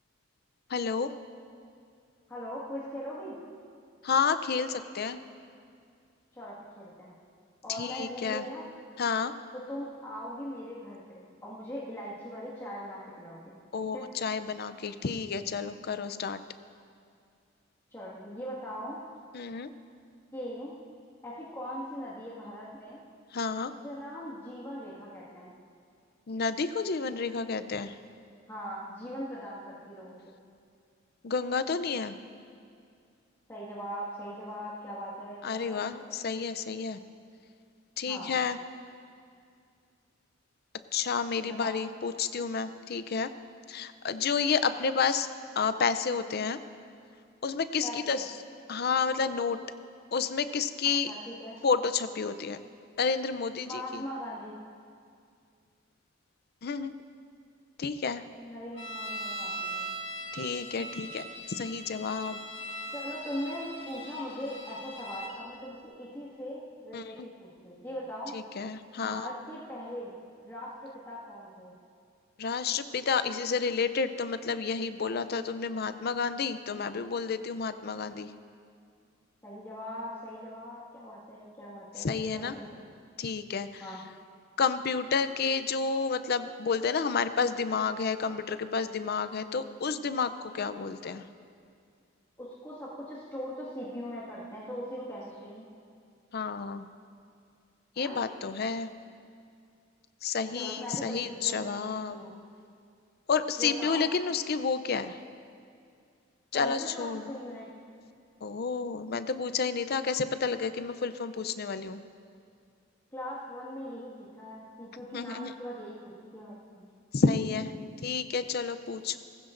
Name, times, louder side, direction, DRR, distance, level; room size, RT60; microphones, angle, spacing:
voice 1, 0.7-1.1 4.0-5.2 7.7-8.4 9.0-9.3 13.7-16.4 19.3-19.7 23.3-23.7 26.3-28.0 31.2-32.2 35.4-37.0 38.0-38.6 40.9-43.3 43.7-45.3 45.6-46.6 47.4-48.3 48.7-49.6 50.1-51.1 51.6-52.6 53.0-54.0 56.6-56.9 57.8-58.2 60.3-62.4 66.9-67.3 68.3-69.3 72.4-78.3 82.0-82.6 83.2-83.9 84.6-91.3 96.3-96.9 98.0-98.9 100.2-102.2 103.3-105.2 106.5-107.3 108.4-112.0 115.1-115.5 117.1-117.7 118.0-119.2, left 5 dB, 55° left, 11 dB, 0.5 m, -30 dB
voice 2, 2.3-3.4 6.3-7.2 7.6-8.7 9.5-14.1 17.9-19.0 20.3-20.8 21.2-23.0 23.7-25.5 28.5-30.4 33.5-36.2 38.1-38.3 41.4-41.7 47.8-48.2 51.1-51.6 53.6-54.6 58.4-60.0 62.9-68.4 69.0-70.1 70.4-71.7 79.4-82.7 83.8-84.0 92.4-95.7 98.0-98.2 100.5-102.3 103.6-104.1 106.5-107.6 113.1-116.8, equal, 15° left, -10 dB, 1.9 m, -40 dB
sound 1, 58.8-65.4, right 1 dB, 70° left, 1.5 m, -40 dB
19.5 x 15.5 x 2.6 m, 2.3 s
head